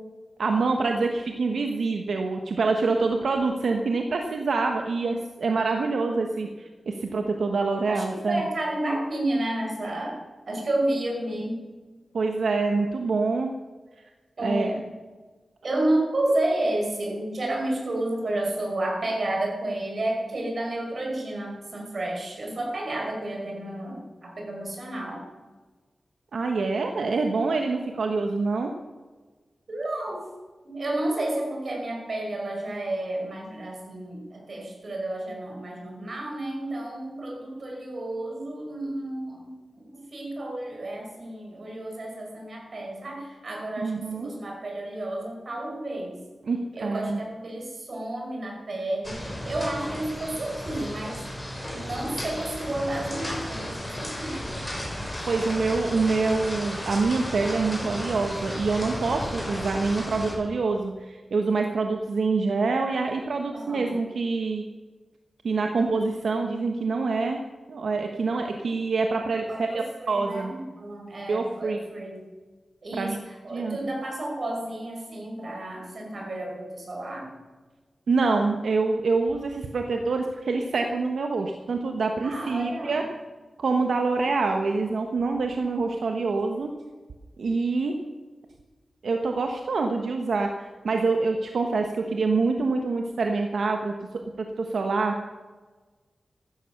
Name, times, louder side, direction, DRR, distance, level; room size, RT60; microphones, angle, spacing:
voice 1, 0.4-8.5 12.1-13.5 14.4-14.7 26.3-28.7 43.8-44.3 46.4-47.2 55.3-64.7 65.4-67.4 67.7-70.5 71.3-71.8 72.9-73.2 73.5-73.8 78.1-83.0 83.6-86.7 87.4-88.0 89.0-90.5 90.8-93.9 94.6-95.2, right 3 dB, 85° right, 3 dB, 1.2 m, -26 dB
voice 2, 7.9-10.2 10.5-11.6 14.4-14.9 15.6-25.3 29.7-30.2 30.6-46.2 46.7-51.3 51.7-54.4 63.5-64.0 69.5-72.2 72.8-77.3 82.2-83.0, right 1 dB, 55° right, 0 dB, 5.4 m, -31 dB
sound 1, 49.0-60.3, left 1 dB, 10° left, 4.7 m, -34 dB
15.0 x 13.0 x 6.6 m, 1.4 s
wide cardioid pair, 105°, 0 cm